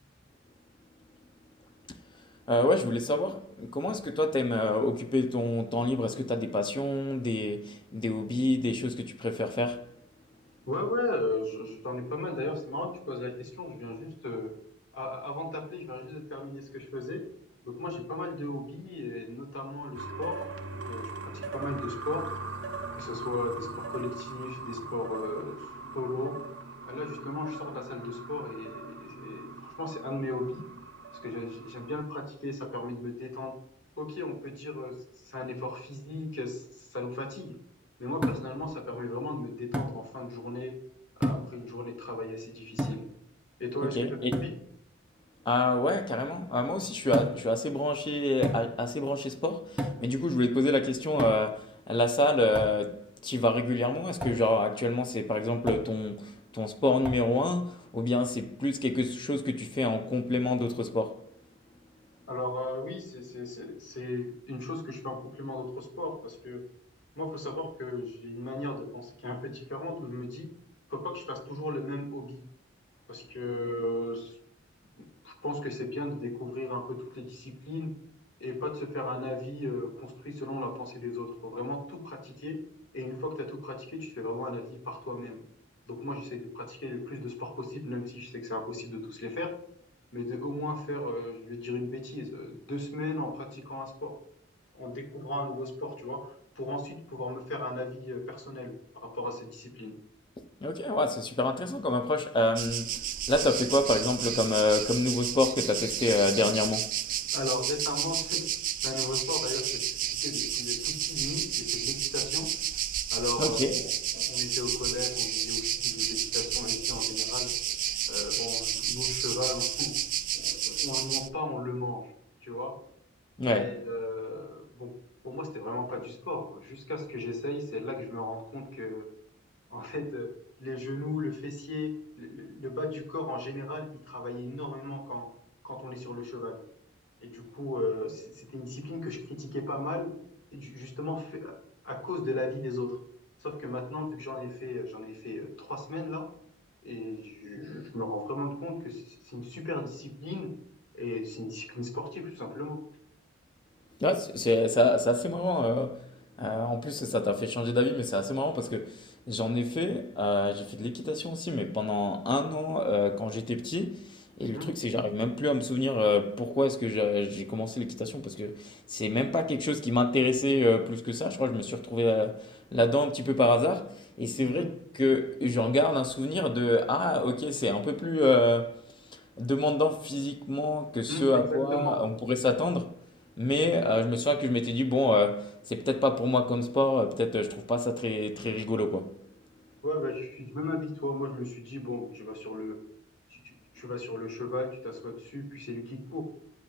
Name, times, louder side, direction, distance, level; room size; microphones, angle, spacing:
voice 1, 2.5-9.9 43.8-44.4 45.5-61.2 100.4-103.0 103.3-107.0 113.4-113.7 123.4-123.7 154.0-156.0 156.4-174.7 175.0-178.8 179.1-183.0 183.4-189.2, left 2 dB, 25° left, 0.5 m, -27 dB
voice 2, 10.7-14.5 14.9-17.3 17.6-20.5 20.7-22.2 23.0-25.7 25.9-26.4 26.8-30.6 31.2-33.5 34.0-34.9 35.2-37.6 38.0-40.8 41.2-43.1 43.6-44.5 62.3-66.6 67.2-70.5 70.9-72.4 73.1-74.4 75.0-77.9 78.4-82.6 82.9-85.4 85.9-89.5 90.1-94.2 94.7-96.3 96.6-100.0 107.3-108.5 108.8-112.5 113.1-117.5 118.1-119.9 120.3-122.1 122.4-122.8 123.5-124.9 125.2-129.1 129.7-130.3 130.6-135.3 135.6-136.6 137.2-140.1 140.5-141.6 141.8-143.0 143.4-146.3 146.8-150.6 150.9-152.8 164.4-164.7 174.4-174.7 181.1-182.0 183.7-183.9 189.8-192.8 193.3-196.2, left 2 dB, 70° left, 1.9 m, -36 dB
sound 1, 20.0-32.0, right 3 dB, 80° right, 0.9 m, -40 dB
sound 2, 38.2-38.6 39.7-40.0 41.2-41.6 42.8-43.2 44.3-44.6 47.1-47.5 48.4-48.8 49.8-50.1 51.2-51.6 52.5-52.8 54.2-54.4 55.7-56.0 57.0-57.3, equal, 5° right, 0.8 m, -32 dB
sound 3, 102.6-121.3, right 12 dB, 45° right, 0.4 m, -31 dB
8.8 x 7.7 x 2.4 m
head